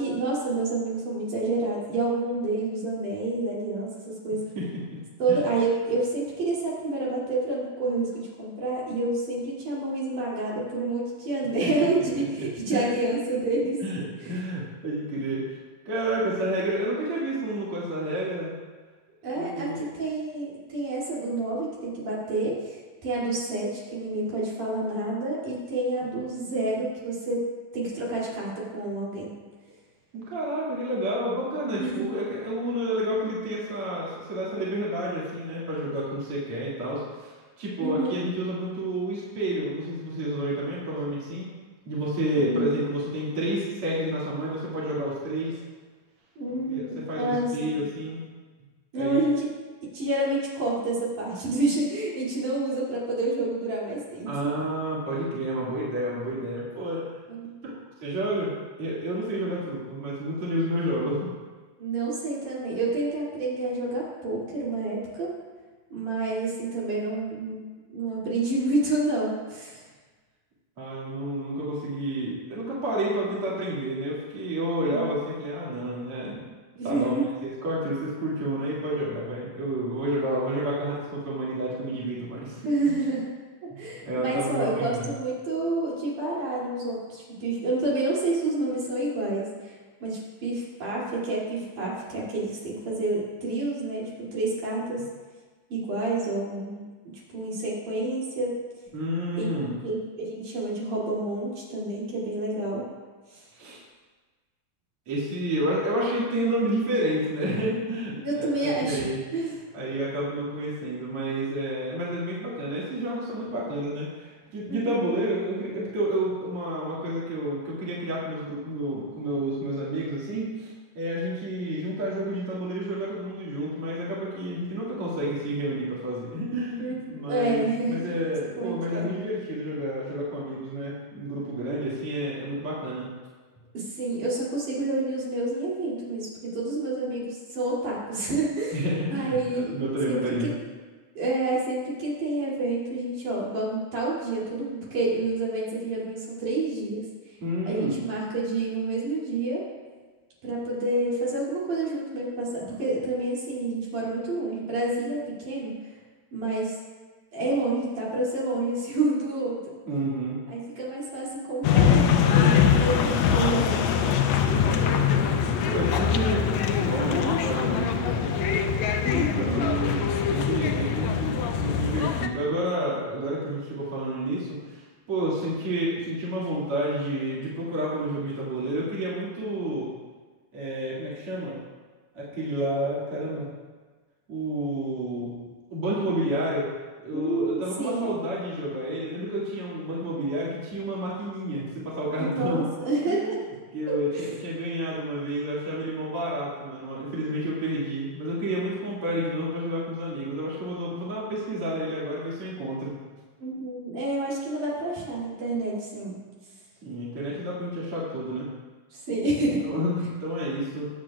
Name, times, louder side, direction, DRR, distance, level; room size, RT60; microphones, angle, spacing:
voice 1, 0.0-4.4 5.2-13.8 14.2-14.4 19.2-27.4 27.7-29.3 31.8-32.0 37.8-38.2 42.3-42.8 46.4-47.9 48.9-49.5 49.9-54.3 57.3-57.6 61.8-65.4 65.9-69.8 74.9-75.1 76.8-77.3 82.6-83.3 83.6-89.8 90.0-95.0 95.7-96.8 97.3-98.5 99.4-102.8 103.3-103.4 108.2-109.0 109.3-109.6 114.7-115.1 126.8-128.1 128.6-129.1 133.7-138.8 139.1-139.8 140.1-140.2 141.2-147.1 147.7-149.7 150.4-155.2 155.5-155.8 156.3-156.7 157.3-159.6 160.5-163.9 169.1-169.7 187.1-188.2 192.2-193.4 194.1-194.3 203.4-206.2 208.9-209.7, right 2 dB, 75° right, -6 dB, 4.4 m, -29 dB
voice 2, 4.6-5.0 5.3-5.4 11.6-11.7 12.7-12.8 13.8-15.5 15.9-18.5 19.3-19.8 30.1-41.5 41.9-45.6 46.5-48.3 49.0-49.2 54.3-57.0 57.6-57.7 58.0-61.3 70.8-76.4 76.8-77.1 77.4-82.9 83.8-85.1 98.9-99.7 103.5-103.8 105.1-109.4 109.7-133.1 138.7-140.5 147.4-148.0 159.8-160.4 164.5-168.4 168.7-179.9 180.5-181.6 182.1-183.5 184.3-185.3 185.7-186.7 187.0-192.6 193.1-193.3 193.7-203.0 206.8-208.5 209.6-210.9, right 1 dB, 45° right, -7 dB, 3.0 m, -30 dB
sound 1, 161.6-172.3, left 8 dB, 75° left, 1.7 m, -23 dB
21.0 x 7.7 x 2.4 m, 1.3 s
omnidirectional pair, 3.6 m